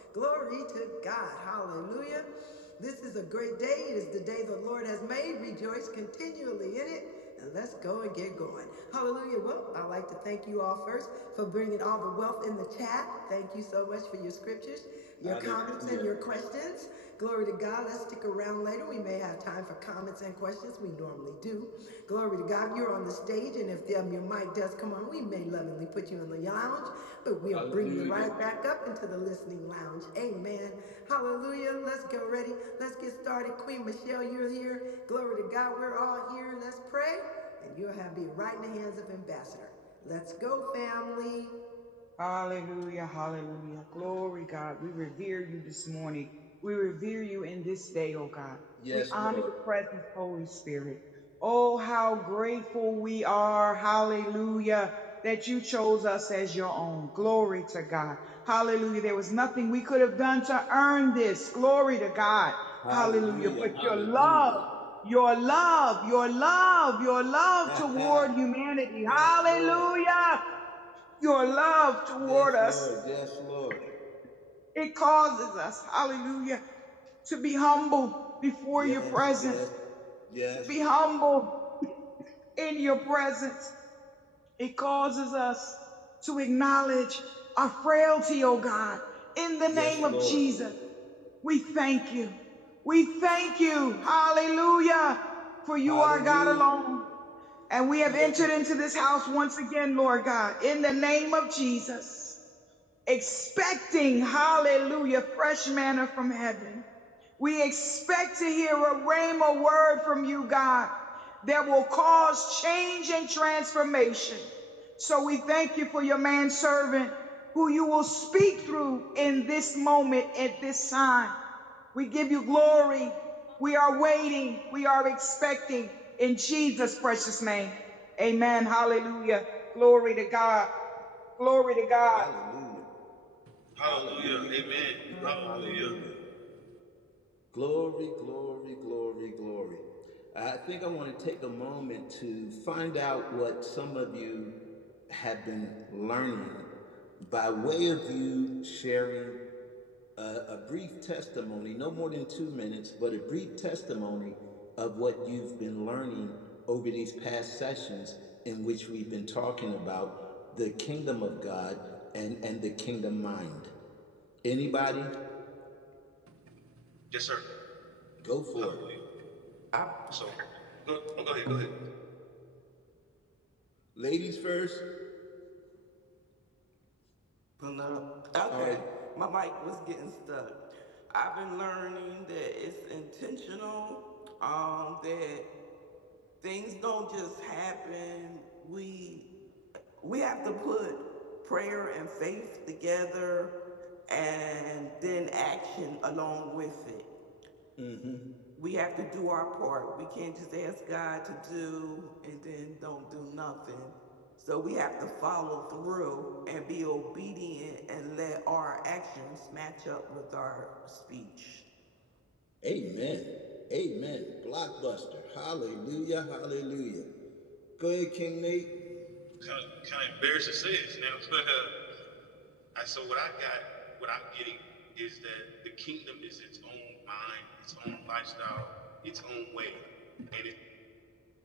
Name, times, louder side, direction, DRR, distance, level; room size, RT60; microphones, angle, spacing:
voice 1, 0.1-7.0 7.4-11.1 11.4-37.2 37.6-39.7 40.0-41.5 135.1-136.1, left 2 dB, 45° left, 5 dB, 2.0 m, -35 dB
voice 2, 15.2-16.1 27.5-28.3 44.0-44.1 48.8-49.5 62.8-64.6 67.7-68.3 69.1-69.9 72.2-73.8 78.7-79.7 80.3-80.9 89.7-90.4 95.9-96.6 98.1-98.5 123.5-123.6 132.1-132.8 133.9-134.5 135.2-136.1 137.5-139.8 140.3-144.5 145.1-146.6 147.2-149.4 150.2-154.3 154.8-156.3 156.7-158.1 158.5-160.1 160.5-161.8 162.1-163.6 164.4-165.2 168.2-168.8 174.0-174.8 178.5-178.8 197.8-198.2 212.6-213.3 213.7-217.0 217.8-218.7, left 1 dB, 25° left, 6 dB, 1.8 m, -35 dB
voice 3, 42.2-46.2 46.6-48.6 48.9-51.0 51.4-54.9 55.2-62.6 62.9-64.6 65.0-70.4 71.2-72.9 74.7-76.6 77.3-78.1 78.4-79.6 80.7-81.5 81.8-81.9 82.6-83.7 84.6-85.7 86.2-87.2 87.6-89.0 89.4-90.7 91.4-92.3 92.8-95.2 95.7-97.0 97.7-102.3 103.1-106.8 107.4-110.9 111.4-114.5 115.0-117.1 117.5-121.3 121.9-123.1 123.6-125.9 126.2-127.7 128.2-129.4 129.7-130.7 131.4-132.3, equal, ahead, 5 dB, 0.7 m, -27 dB
Clapping, 93.3-95.3, left 3 dB, 70° left, 2.3 m, -50 dB
voice 4, 133.5-136.1 136.4-136.7 166.3-168.3 168.6-169.7 170.1-170.5 170.9-171.7 219.1-222.2 222.7-223.7 224.0-224.7 224.9-228.7 229.0-229.9 230.2-230.5, right 5 dB, 65° right, 7 dB, 1.7 m, -36 dB
voice 5, 177.6-178.0 178.3-178.8 179.2-180.8 181.1-184.0 184.4-185.4 186.4-189.2 190.0-191.0 191.4-193.5 194.1-197.0 198.6-203.9 204.5-211.6, right 3 dB, 50° right, 7 dB, 1.7 m, -35 dB
29.5 x 26.0 x 6.7 m, 2.8 s
head